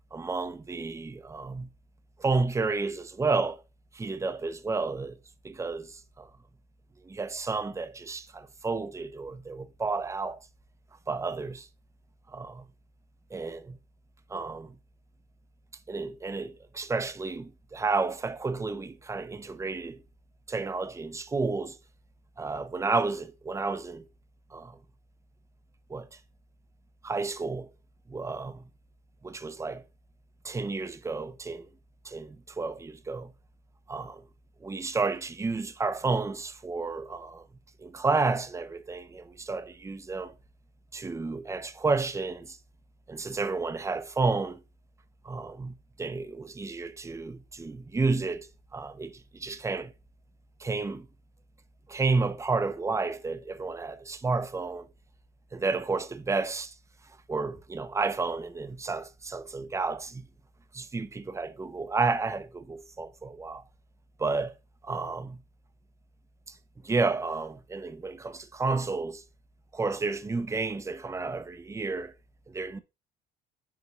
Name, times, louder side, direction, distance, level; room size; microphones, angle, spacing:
voice 1, 0.1-1.7 2.2-3.6 3.9-5.2 5.4-6.3 7.0-10.5 11.1-11.7 12.3-12.6 13.3-13.8 14.3-14.7 15.9-20.0 20.5-21.8 22.4-24.1 24.5-24.8 25.9-26.1 27.0-27.7 28.1-28.6 29.2-29.8 30.4-31.7 32.0-33.3 33.9-34.2 34.6-37.4 37.8-40.3 40.9-42.6 43.1-44.6 45.2-48.5 48.7-49.9 50.6-51.1 51.9-54.9 55.5-56.7 57.3-60.3 60.7-63.6 64.2-64.5 64.8-65.4 66.5-66.6 66.8-69.2 69.7-72.1 72.5-72.8, right 3 dB, 15° right, 0.7 m, -31 dB
9.6 x 3.7 x 3.1 m
cardioid pair, 110°, 17 cm